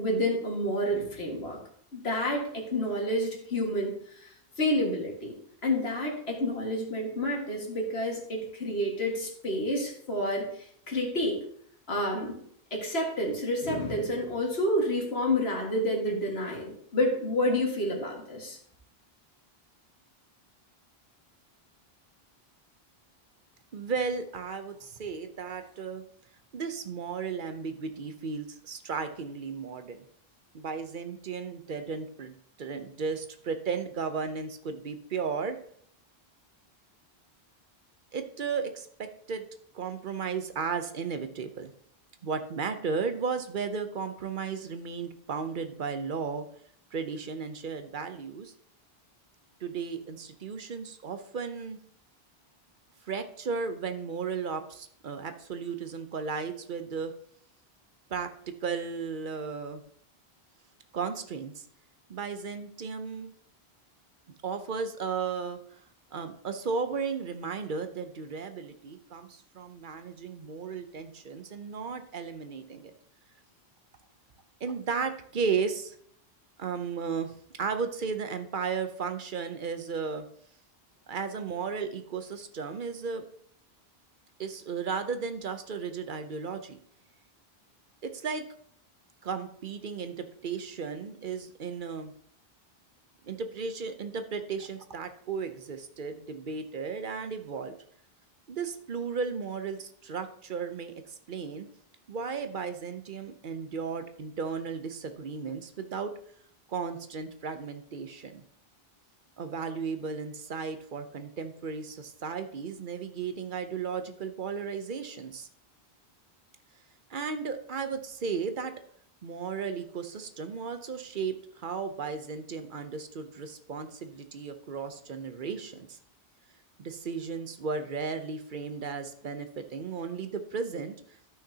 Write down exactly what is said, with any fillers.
within a moral framework that acknowledged human fallibility. And that acknowledgement matters because it created space for critique, um, acceptance, receptance, and also reform rather than the denial. But what do you feel about this? Well, I would say that uh, this moral ambiguity feels strikingly modern. Byzantium didn't pretend, just pretend governance could be pure, it uh, expected compromise as inevitable. What mattered was whether compromise remained bounded by law, tradition, and shared values. Today, institutions often fracture when moral obs- uh, absolutism collides with the practical uh, constraints. Byzantium offers a, um, a sobering reminder that durability comes from managing moral tensions and not eliminating it. In that case, um, uh, I would say the empire function is uh, as a moral ecosystem is uh, is uh, rather than just a rigid ideology. It's like competing interpretation is in uh, interpretation interpretations that coexisted, debated, and evolved. This plural moral structure may explain why Byzantium endured internal disagreements without constant fragmentation, a valuable insight for contemporary societies navigating ideological polarizations. And I would say that moral ecosystem also shaped how Byzantium understood responsibility across generations. Decisions were rarely framed as benefiting only the present,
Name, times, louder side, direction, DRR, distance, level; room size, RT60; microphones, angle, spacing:
voice 1, 0.0-1.6 1.9-5.3 5.6-11.4 11.9-12.4 12.7-18.6, left 1 dB, 80° left, 0 dB, 2.1 m, -29 dB
voice 2, 23.7-26.0 26.5-30.0 30.5-35.6 38.1-39.5 39.7-41.7 42.2-46.4 46.9-48.5 49.6-51.8 53.0-57.1 58.1-58.3 58.6-59.8 60.9-61.6 62.1-63.3 64.4-65.8 66.1-72.9 74.6-76.0 76.6-80.2 81.1-83.2 84.4-86.8 88.0-88.4 89.2-92.1 93.2-97.7 98.5-101.7 102.1-106.1 106.7-108.4 109.4-115.5 117.1-118.7 119.2-126.0 126.8-130.9, right 5 dB, 55° right, 8 dB, 0.8 m, -35 dB
13.0 x 5.9 x 2.8 m, 0.64 s
omnidirectional pair, 1.0 m